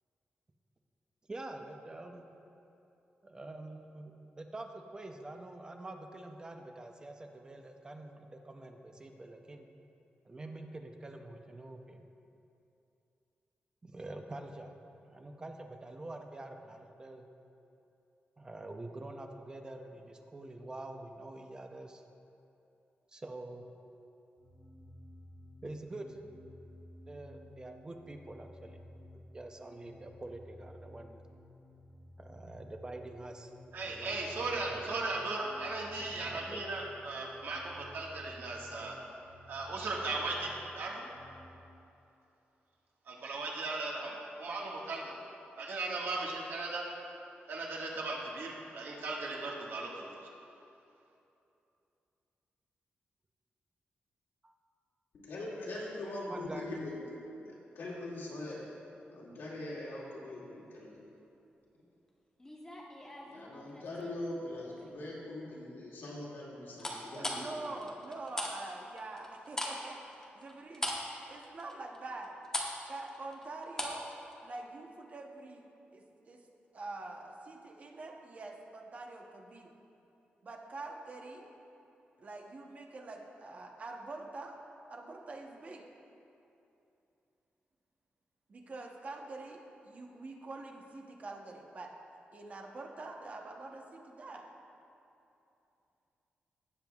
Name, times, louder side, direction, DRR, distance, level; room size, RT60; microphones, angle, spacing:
voice 1, 1.3-2.3 3.2-9.7 10.2-12.0 13.8-14.7 15.0-17.3 18.4-22.0 23.1-23.7 25.6-26.2 27.1-28.8 29.1-31.2 32.2-33.5 33.8-34.2 34.7-34.9 36.1-36.6 54.4-54.5 56.3-56.8, right 2 dB, 20° right, 4 dB, 0.5 m, -46 dB
sound 1, 24.4-41.5, left 1 dB, 50° left, 1.6 m, -54 dB
voice 2, 33.7-39.0 39.5-41.0 43.1-45.1 45.6-46.8 47.5-50.2, right 3 dB, 75° right, -3 dB, 1.6 m, -37 dB
voice 3, 55.2-58.6 59.1-61.1 63.2-67.8, left 1 dB, 80° left, -6 dB, 2.3 m, -42 dB
sound 2, 62.4-64.1 64.6-65.0 66.8-68.5 68.8-74.1 74.3-74.4, left 1 dB, 15° left, 1.0 m, -39 dB
voice 4, 67.1-70.9 71.3-72.3 72.9-74.1 74.4-75.7 75.9-76.4 76.7-79.7 80.4-81.5 82.2-84.6 84.9-85.8 88.5-91.9 92.3-94.5, right 2 dB, 40° right, 1 dB, 0.9 m, -45 dB
17.5 x 7.4 x 2.3 m, 2.8 s
wide cardioid pair, 150°, 4 cm